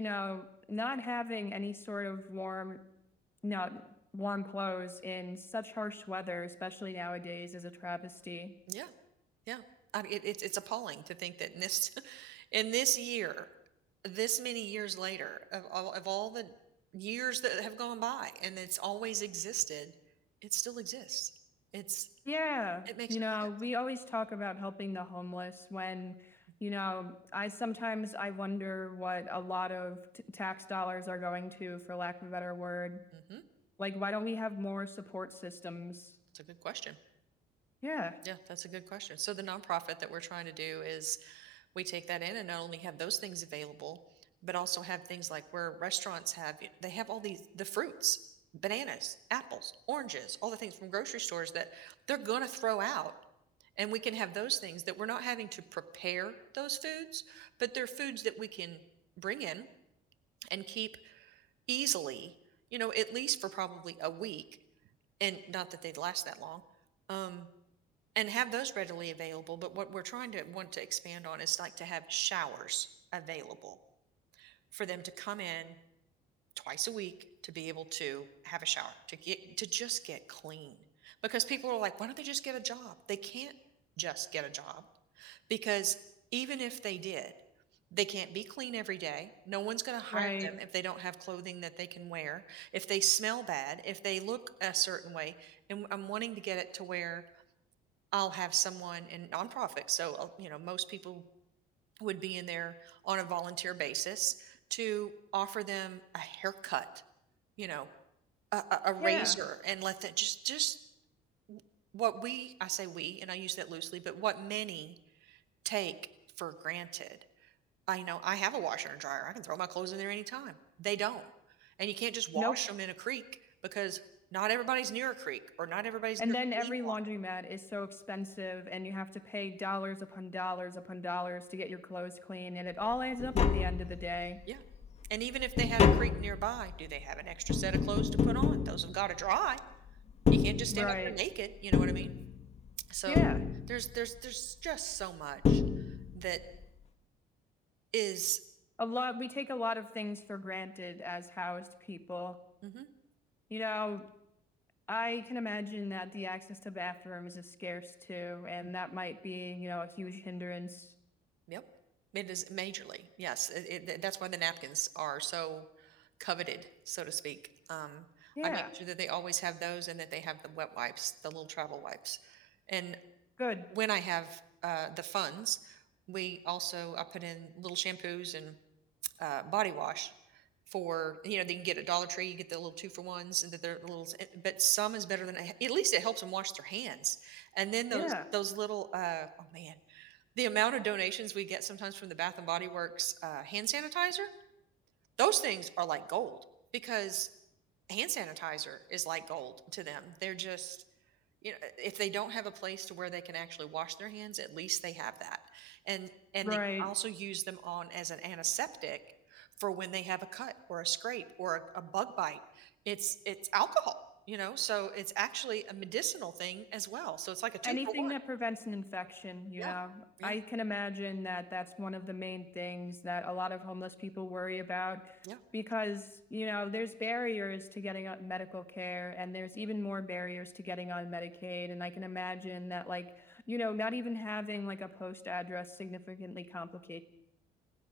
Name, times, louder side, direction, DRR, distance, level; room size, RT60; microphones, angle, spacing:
voice 1, 0.0-2.8 3.4-3.8 4.1-8.5 22.2-30.0 30.3-33.0 33.8-36.2 37.8-38.2 90.1-90.5 109.0-109.4 122.3-122.6 126.2-134.4 140.7-141.1 143.1-143.4 148.8-152.4 153.5-154.1 154.9-160.9 168.4-168.7 173.4-173.6 187.9-188.2 206.4-206.9 217.6-225.2 225.5-237.0, left 2 dB, 15° left, 11 dB, 1.5 m, -38 dB
voice 2, 9.9-13.4 14.0-16.5 16.9-19.9 20.4-21.3 21.7-22.1 22.9-23.1 33.1-33.4 36.3-37.0 38.2-44.0 44.4-48.2 48.6-53.1 53.8-58.8 59.2-59.7 60.4-61.3 61.7-62.3 62.7-64.4 65.2-66.6 67.1-67.5 68.2-73.8 74.4-75.8 76.6-77.1 77.4-80.8 81.0-83.5 84.0-84.8 85.2-86.0 86.3-87.3 87.9-97.2 98.1-101.2 102.0-106.9 107.6-107.9 108.5-110.8 111.5-111.6 111.9-115.0 115.3-115.4 115.6-115.9 116.4-117.2 117.9-121.2 121.6-123.2 123.7-124.0 124.3-126.9 134.5-134.6 135.1-139.6 140.3-142.1 142.9-143.3 143.7-145.8 146.1-146.4 147.9-148.4 152.6-152.9 158.6-158.7 161.5-161.6 162.1-167.4 167.7-173.0 173.7-175.8 176.1-178.5 179.2-180.1 180.7-194.3 195.2-196.4 196.8-197.3 197.9-200.8 201.4-209.0 209.3-213.9 214.3-218.1 219.6-219.7 220.2-220.4 225.2-225.4, right 14 dB, 80° right, 14 dB, 1.2 m, -36 dB
Tap, 132.9-133.0 133.2-134.3 134.7-139.5 140.1-141.2 141.7-142.7 143.1-144.0 145.0-145.1 145.4-146.3 146.5-146.6, left 6 dB, 40° left, 1.4 m, -30 dB
28.5 x 16.5 x 6.2 m, 0.78 s
cardioid pair, 110°, 17 cm